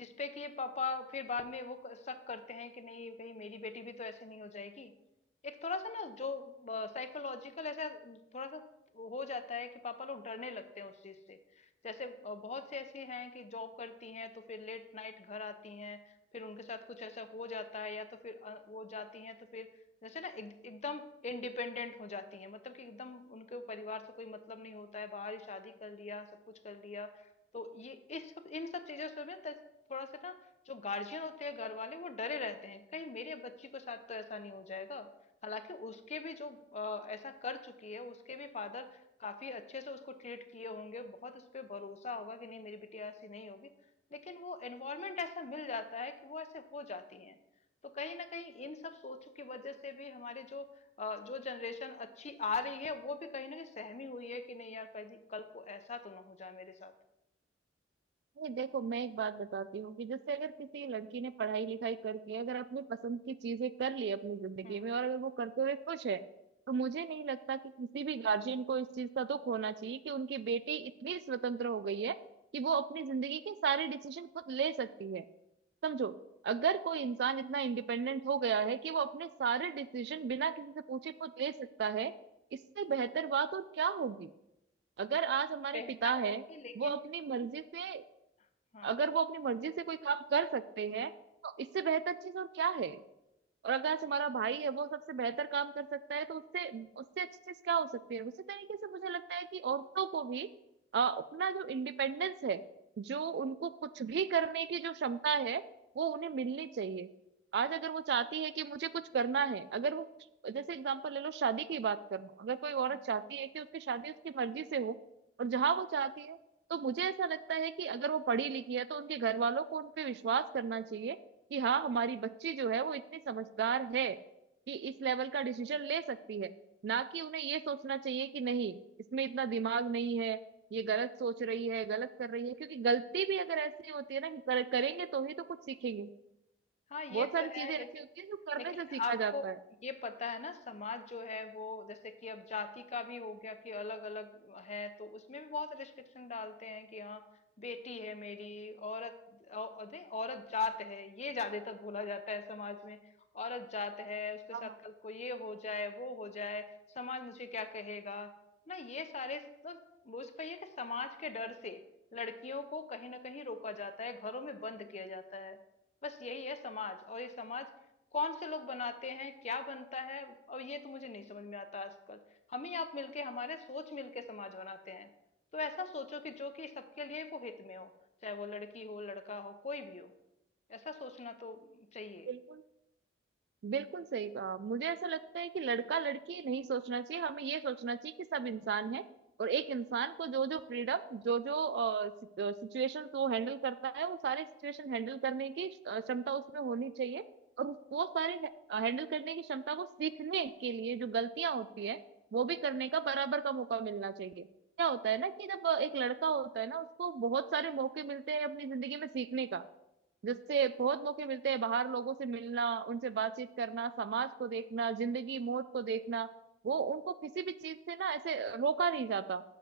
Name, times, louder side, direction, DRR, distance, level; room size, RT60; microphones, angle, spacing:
voice 1, 0.0-4.9 5.4-8.6 8.9-16.0 16.3-19.7 20.0-26.3 26.6-27.2 27.5-29.6 29.9-30.4 30.7-35.1 35.4-43.7 44.1-47.4 47.8-50.7 51.0-56.9 64.6-64.9 85.7-87.0 88.7-89.0 136.9-137.9 138.6-139.4 139.8-147.2 147.6-149.1 149.4-153.0 153.3-156.7 156.9-158.3 158.7-159.8 160.0-161.8 162.1-165.6 166.0-167.7 168.1-172.2 172.5-175.1 175.5-177.9 178.2-180.1 180.7-182.3, left 4 dB, 40° left, 10 dB, 0.7 m, -41 dB
voice 2, 58.4-66.2 66.7-72.2 72.5-75.2 75.8-76.1 76.4-82.1 82.8-84.3 85.0-86.4 86.8-88.0 88.8-91.1 91.4-93.0 93.6-100.5 100.9-102.6 103.0-105.6 106.0-107.1 107.5-110.1 110.4-115.0 115.4-116.4 116.7-121.2 121.5-124.2 124.7-126.5 126.8-128.8 129.1-130.4 130.7-136.1 137.1-139.5 154.5-154.7 182.3-182.6 183.6-189.0 189.4-197.2 197.6-202.0 202.3-204.5 204.8-209.6 210.2-216.3 216.6-219.4, right 6 dB, 65° right, 15 dB, 0.3 m, -34 dB
7.7 x 6.7 x 5.9 m, 0.87 s
head